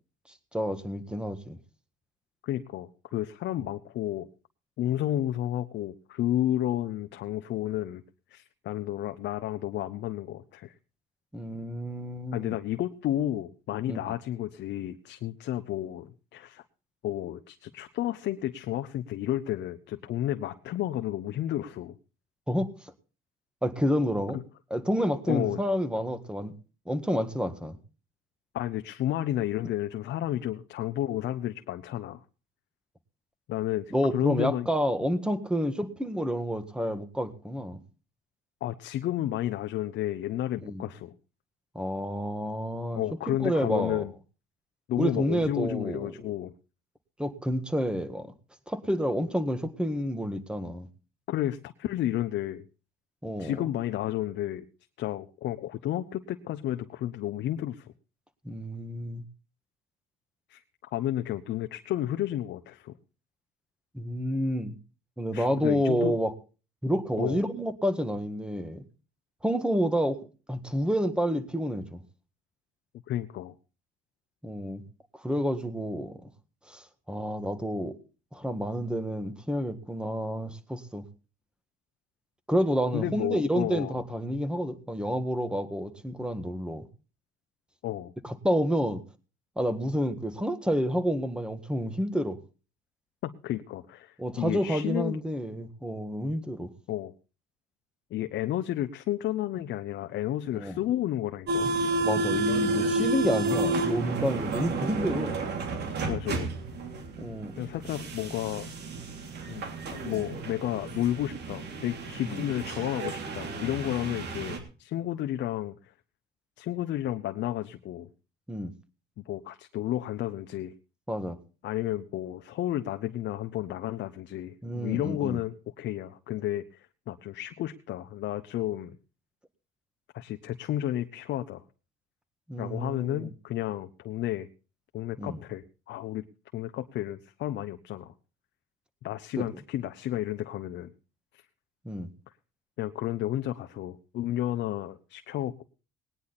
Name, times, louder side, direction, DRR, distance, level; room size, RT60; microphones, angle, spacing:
voice 1, 0.5-1.6 11.3-12.5 13.9-14.0 22.5-22.9 23.6-24.4 24.7-26.5 26.8-27.8 33.9-37.8 40.6-40.8 41.7-44.0 45.0-46.3 47.2-48.3 48.7-50.9 53.2-53.6 58.4-59.2 63.9-64.8 65.2-66.3 66.8-68.8 69.4-70.2 70.5-72.0 74.4-74.8 75.1-76.3 76.7-78.0 78.3-81.0 82.5-86.9 88.2-89.0 89.5-92.4 94.2-96.7 100.5-100.8 102.0-105.4 107.2-107.5 112.3-112.4 118.5-118.7 121.1-121.4 124.6-125.4 132.5-133.3 135.2-135.4 141.8-142.1, equal, 5° right, 11 dB, 1.6 m, -29 dB
voice 2, 2.4-4.3 4.8-8.0 8.3-10.7 12.3-16.6 17.0-22.0 25.3-25.6 28.5-32.2 33.5-34.7 38.6-41.1 42.9-44.1 44.9-46.5 51.3-52.7 53.4-54.7 55.0-57.9 60.5-60.6 60.9-63.0 65.3-66.1 67.2-67.4 73.1-73.5 82.9-84.0 87.8-88.1 93.2-95.2 96.9-97.1 98.1-101.7 106.1-106.5 107.6-108.7 109.5-115.9 116.6-118.1 119.2-120.7 121.6-129.0 130.1-131.6 132.6-134.5 134.9-136.2 136.5-138.1 139.0-140.9 142.8-145.6, left 13 dB, 60° left, 8 dB, 0.8 m, -32 dB
sound 1, 101.5-114.6, right 2 dB, 55° right, 3.1 m, -31 dB
19.5 x 9.8 x 4.1 m, 0.35 s
cardioid pair, 110°, 20 cm